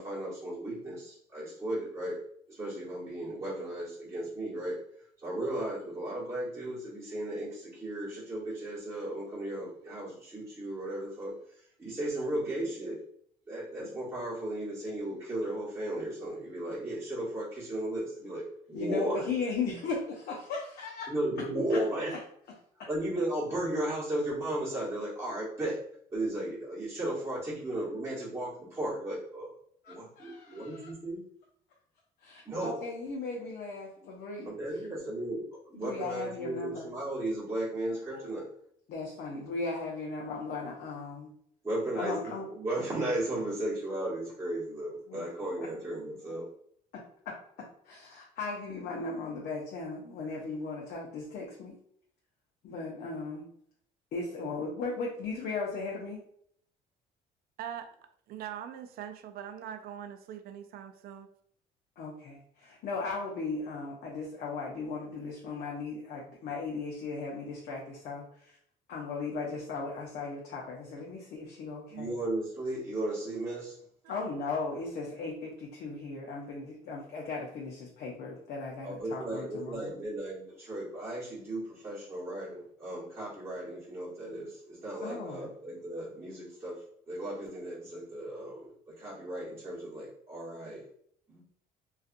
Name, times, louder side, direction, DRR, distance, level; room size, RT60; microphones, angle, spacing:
voice 1, 0.0-2.2 2.5-4.8 5.2-13.0 13.5-19.3 21.1-22.1 22.9-25.8 26.1-29.5 29.9-31.2 32.4-32.8 34.4-38.4 41.6-46.5 71.9-73.8 78.8-90.9 91.3-91.4, right 1 dB, 15° right, -8 dB, 1.2 m, -35 dB
voice 2, 18.7-21.1 21.7-21.8 22.1-22.2 22.8-22.9 29.8-30.9 32.2-34.5 35.8-36.9 38.9-41.3 42.0-42.5 45.1-45.3 45.6-45.7 46.9-47.4 47.8-51.7 52.6-53.5 54.1-56.2 62.0-68.6 68.9-72.1 74.1-80.0 85.0-85.5, left 4 dB, 65° left, -2 dB, 0.6 m, -37 dB
voice 3, 37.9-38.3 57.6-58.0 58.3-61.3 74.0-74.2, right 9 dB, 65° right, 8 dB, 0.4 m, -42 dB
2.5 x 2.4 x 2.5 m, 0.65 s
cardioid pair, 110°, 17 cm